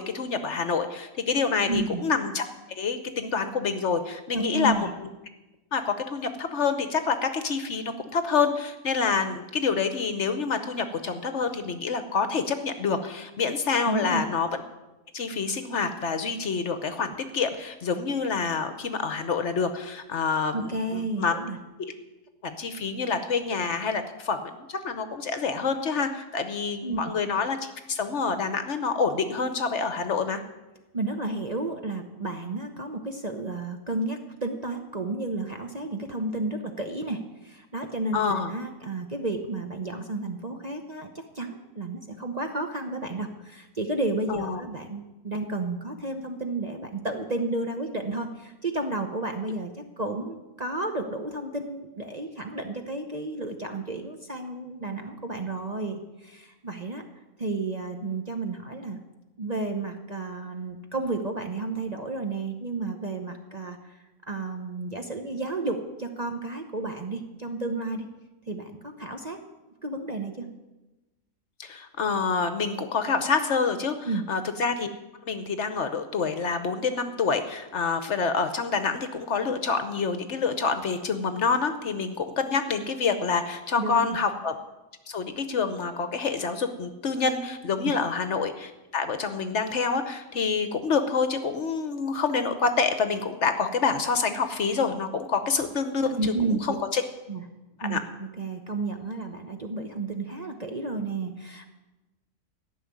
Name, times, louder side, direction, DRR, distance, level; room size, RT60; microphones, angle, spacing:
voice 1, 0.0-2.4 2.8-4.9 5.7-14.5 15.1-21.3 21.8-21.9 22.4-30.4 38.1-38.5 44.3-44.6 71.6-74.9 75.3-84.6 85.1-97.0 97.8-98.0, left 5 dB, 55° left, 9 dB, 1.0 m, -27 dB
voice 2, 1.7-2.0 4.3-4.9 13.9-14.2 20.5-21.6 26.8-27.0 30.9-57.0 57.4-59.0 59.4-63.9 64.3-68.0 68.5-69.4 69.8-70.5 74.0-74.2 83.8-84.0 96.2-96.6 97.3-97.4 97.8-101.7, right 2 dB, 35° right, 4 dB, 0.8 m, -32 dB
13.5 x 6.5 x 9.5 m, 1.1 s
omnidirectional pair, 1.6 m